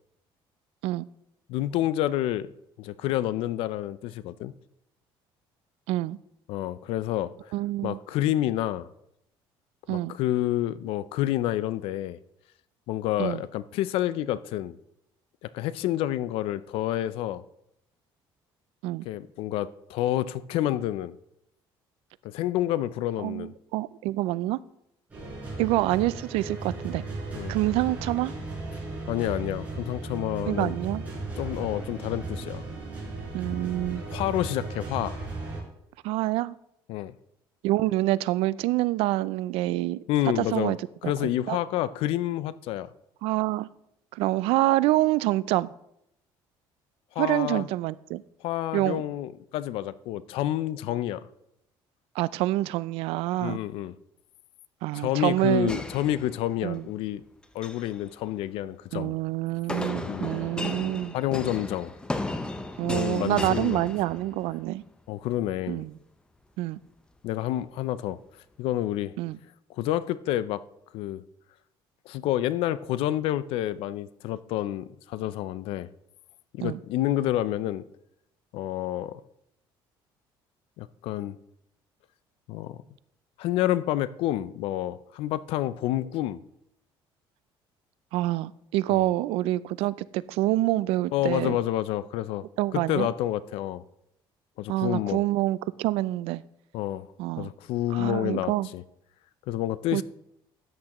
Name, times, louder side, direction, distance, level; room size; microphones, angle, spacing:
voice 1, 1.5-2.5 2.8-4.5 6.5-7.3 7.8-8.9 9.9-12.2 12.9-14.8 15.4-17.4 19.1-21.2 22.2-23.5 27.3-27.6 29.1-30.7 31.4-32.6 34.1-35.2 36.9-37.2 40.1-40.7 41.0-42.9 47.1-47.7 48.4-51.3 53.4-53.9 54.9-57.2 57.5-59.1 60.0-60.3 61.1-61.9 62.8-63.8 65.1-65.8 67.2-68.2 68.6-69.1 69.7-70.6 70.9-71.2 72.1-75.9 76.5-77.8 78.5-79.2 80.8-81.4 82.5-82.8 83.4-86.4 88.9-89.1 91.1-92.4 92.7-93.8 94.6-95.2 96.7-97.1 97.4-98.8 99.5-100.0, left 13 dB, 75° left, 0.4 m, -29 dB
voice 2, 5.9-6.2 7.5-8.0 9.9-10.2 13.2-13.4 18.8-19.1 23.2-24.6 25.6-27.0 27.5-28.3 30.5-31.1 33.3-34.0 36.0-36.6 37.6-40.0 40.4-40.8 41.2-41.6 43.2-43.7 44.1-45.7 47.2-48.2 48.7-49.0 52.2-53.6 54.8-55.8 56.6-56.8 58.9-61.1 62.8-64.8 65.7-65.9 66.6-66.8 69.2-69.4 76.6-76.8 88.1-91.6 92.6-93.1 94.7-96.4 97.2-97.5 97.9-98.7 99.9-100.0, right 17 dB, 90° right, 0.4 m, -26 dB
sound 1, 25.1-35.6, right 2 dB, 15° right, 4.1 m, -36 dB
sound 2, 55.7-56.8 57.4-57.9 59.7-64.5, left 2 dB, 10° left, 0.5 m, -35 dB
13.0 x 8.6 x 3.0 m
cardioid pair, 165°, 10 cm